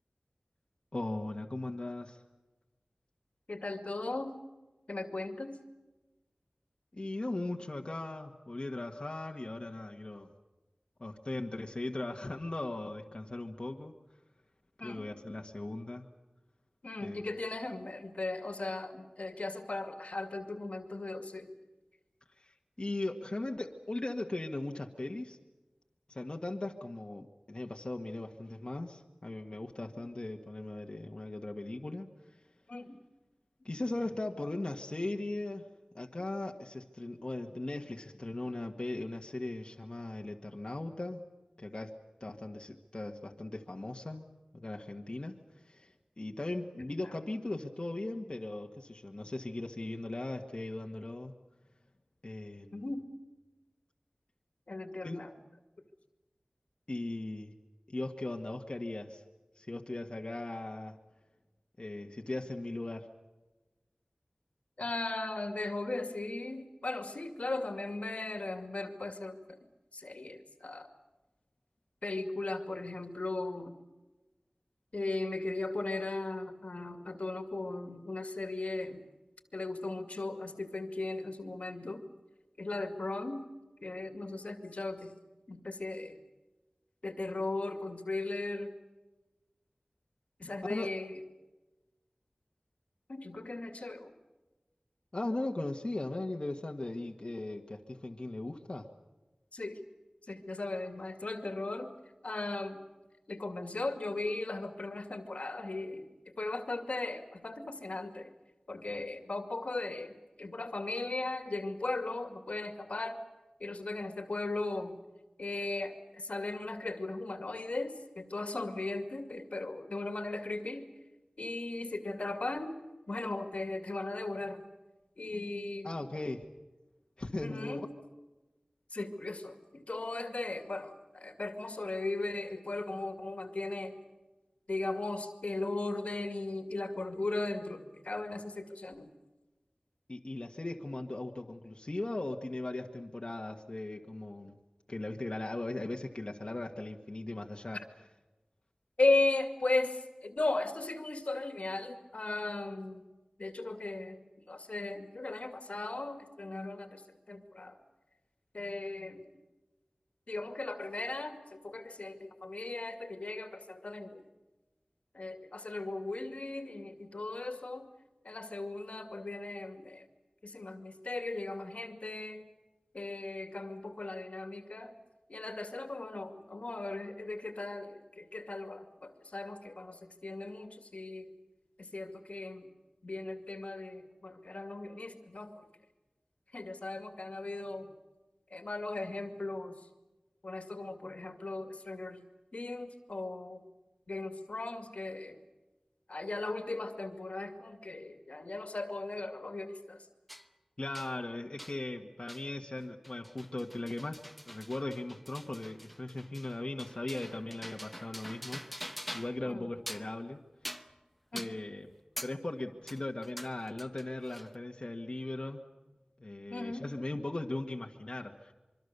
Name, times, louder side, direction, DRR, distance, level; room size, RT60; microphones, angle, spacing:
voice 1, 0.9-2.2 6.9-10.3 11.0-13.9 14.8-16.1 17.0-17.3 22.4-25.4 26.1-32.1 33.6-35.7 35.9-41.2 41.6-41.9 42.2-44.3 44.5-51.3 52.2-52.8 55.0-55.2 56.9-57.5 57.9-59.2 59.6-61.0 61.8-63.1 90.6-90.9 95.1-98.9 125.8-126.5 127.2-127.9 140.1-144.6 144.9-147.8 200.8-204.2 204.4-210.4 210.8-210.9 211.3-211.9 212.2-215.6 216.2-218.5, left 2 dB, 45° left, 2 dB, 1.7 m, -38 dB
voice 2, 3.5-4.4 4.9-5.6 14.8-15.1 16.8-21.5 32.7-33.0 47.0-47.1 52.7-53.1 54.7-55.3 64.8-69.4 69.9-70.9 72.0-73.8 74.9-79.0 79.5-82.0 82.6-83.5 83.8-85.1 85.5-86.2 87.0-88.7 90.4-91.2 93.1-94.1 99.5-99.8 100.2-101.9 102.2-102.8 103.3-108.3 108.7-110.1 110.4-113.2 113.6-115.0 115.4-120.9 121.4-122.8 123.1-124.6 125.2-125.9 127.4-127.9 128.9-133.9 134.7-139.1 149.0-153.0 153.4-154.2 154.5-157.0 157.3-157.8 158.5-159.2 160.3-164.2 165.1-167.9 168.2-170.1 170.4-172.4 172.9-174.9 175.3-181.3 181.8-182.7 183.0-185.5 186.5-187.9 188.5-189.8 190.4-192.2 192.5-193.6 194.1-195.4 196.1-200.0 209.5-209.7 211.3-211.6 216.5-216.9, left 2 dB, 70° left, 7 dB, 2.3 m, -37 dB
sound 1, 200.3-200.5 200.9-201.1 201.6-201.8 202.3-202.5 202.8-209.5 209.7-210.2 210.6-211.0 211.4-211.6 212.2-212.4 212.9-214.6, equal, ahead, 1.0 m, -45 dB
25.5 x 23.5 x 6.9 m, 1.1 s
wide cardioid pair, 65°, 2 cm